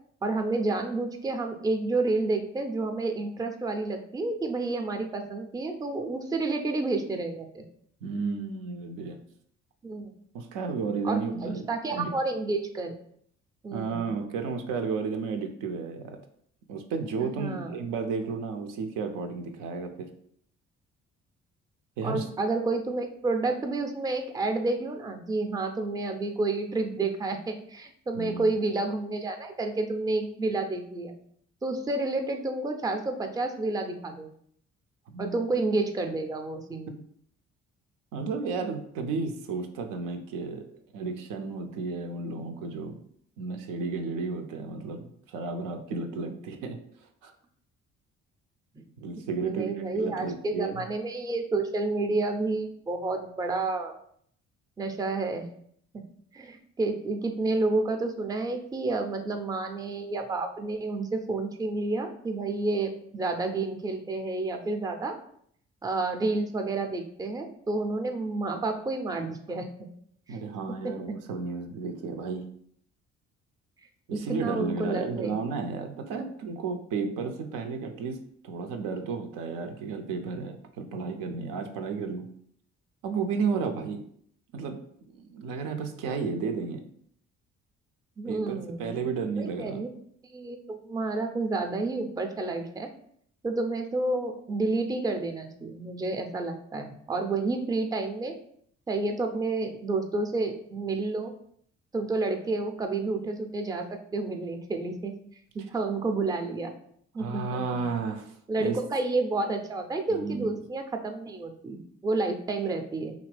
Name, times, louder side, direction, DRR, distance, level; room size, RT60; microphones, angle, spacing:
voice 1, 0.2-7.7 9.8-10.1 11.0-12.9 13.6-14.0 17.2-17.7 22.0-31.1 31.6-34.4 35.2-37.0 46.2-46.3 48.7-48.8 49.4-53.9 54.8-55.5 55.9-56.0 56.3-65.2 65.8-69.9 70.3-70.4 74.1-75.3 88.2-88.9 89.4-89.9 90.3-92.9 93.4-98.4 98.9-101.3 101.9-103.9 104.1-105.1 105.5-106.7 107.1-107.8 108.5-113.1, right 3 dB, 10° right, 5 dB, 0.4 m, -30 dB
voice 2, 8.0-9.2 10.3-12.1 13.7-16.2 16.7-20.1 22.0-22.3 28.1-28.5 35.1-35.4 38.1-40.7 40.9-43.0 43.4-46.8 47.2-47.3 49.0-50.8 70.3-72.4 74.1-78.2 78.4-82.3 83.0-84.0 84.5-84.8 85.1-86.8 88.3-89.8 107.2-108.8 110.1-110.5, right 4 dB, 75° right, 5 dB, 0.5 m, -33 dB
2.8 x 2.5 x 3.2 m, 0.65 s
hypercardioid pair, 50°, 33 cm